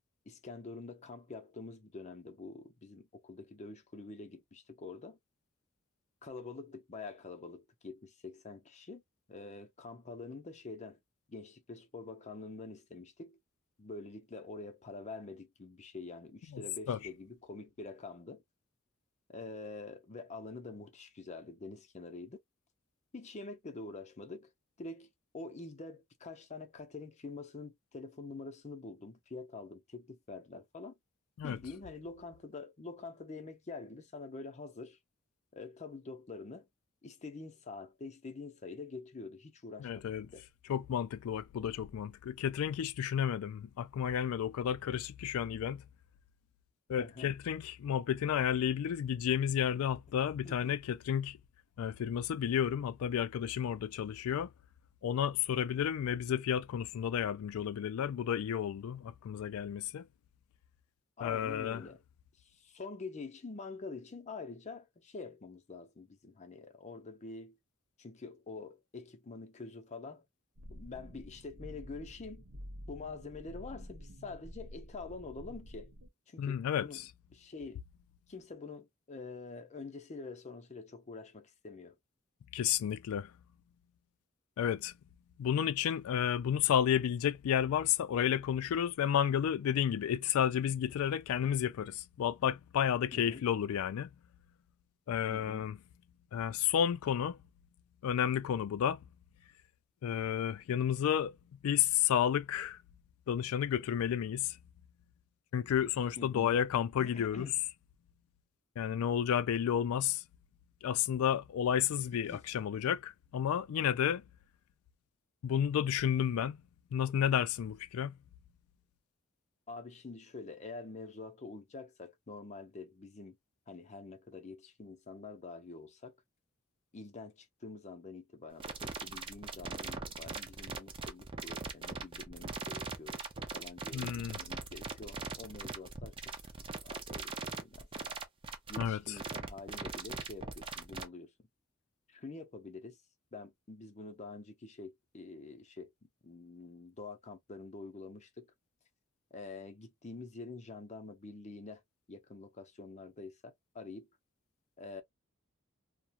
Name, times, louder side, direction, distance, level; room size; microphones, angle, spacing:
voice 1, 0.3-5.2 6.2-9.0 9.3-11.0 11.3-13.4 13.8-18.4 19.3-22.4 23.1-24.5 24.8-30.9 31.4-35.0 35.5-36.7 37.0-40.5 47.0-47.3 50.4-50.7 61.2-62.0 62.4-67.6 68.0-70.2 70.7-72.4 72.9-75.9 76.3-77.0 77.3-77.8 78.3-81.9 93.1-93.4 95.3-95.7 106.2-106.6 107.0-107.6 112.3-112.4 119.7-123.4 123.7-126.1 126.9-136.3 136.8-138.1 138.7-141.5 142.1-143.0 143.3-148.5 149.3-151.8 152.1-154.1 154.8-155.0, left 3 dB, 35° left, 0.5 m, -46 dB
voice 2, 39.8-40.3 40.7-45.8 46.9-51.4 51.8-54.5 55.0-60.0 61.2-61.8 76.4-77.0 82.5-83.3 84.6-84.9 85.4-94.1 95.1-95.8 96.3-97.4 98.0-99.0 100.0-101.3 101.6-102.8 103.3-104.5 105.5-107.5 108.8-110.2 110.8-114.2 115.4-116.6 116.9-118.1 133.9-134.4 138.8-139.0, left 9 dB, 85° left, 0.3 m, -31 dB
sound 1, 70.6-76.1, equal, 75° right, 0.9 m, -49 dB
sound 2, 128.6-141.0, right 4 dB, 25° right, 0.4 m, -40 dB
2.4 x 2.1 x 2.8 m
head